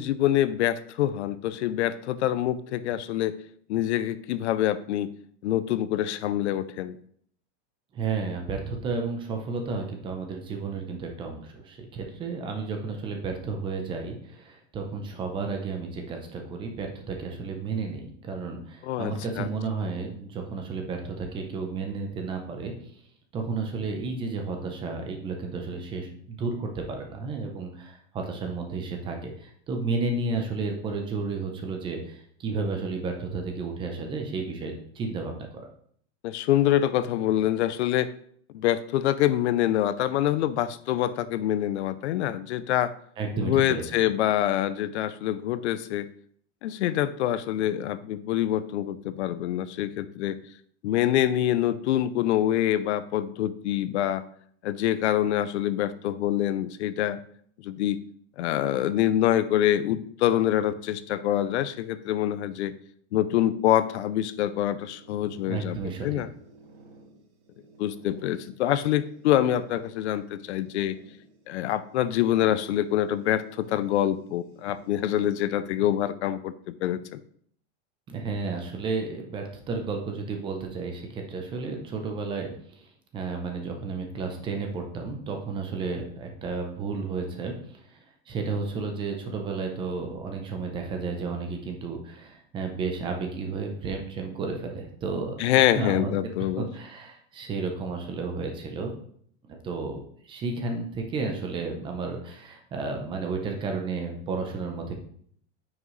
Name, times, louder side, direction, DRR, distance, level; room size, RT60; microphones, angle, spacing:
voice 1, 0.0-3.4 3.7-5.1 5.4-7.0 18.8-19.5 36.2-38.1 38.5-42.9 43.3-46.1 46.6-50.4 50.8-54.3 54.6-57.2 57.6-58.0 58.4-62.7 63.1-66.3 67.8-71.0 71.5-77.2 95.4-96.7, left 12 dB, 70° left, 14 dB, 0.6 m, -25 dB
voice 2, 7.9-22.7 23.3-35.6 43.2-43.8 65.5-66.2 78.1-82.9 83.1-87.5 88.3-96.1 96.4-98.9 99.5-100.0 100.2-105.0, right 4 dB, 15° right, 3 dB, 0.7 m, -32 dB
sound 1, 64.8-75.3, right 2 dB, 85° right, 3.3 m, -54 dB
9.3 x 6.0 x 3.2 m, 0.62 s
supercardioid pair, 175°, 35 cm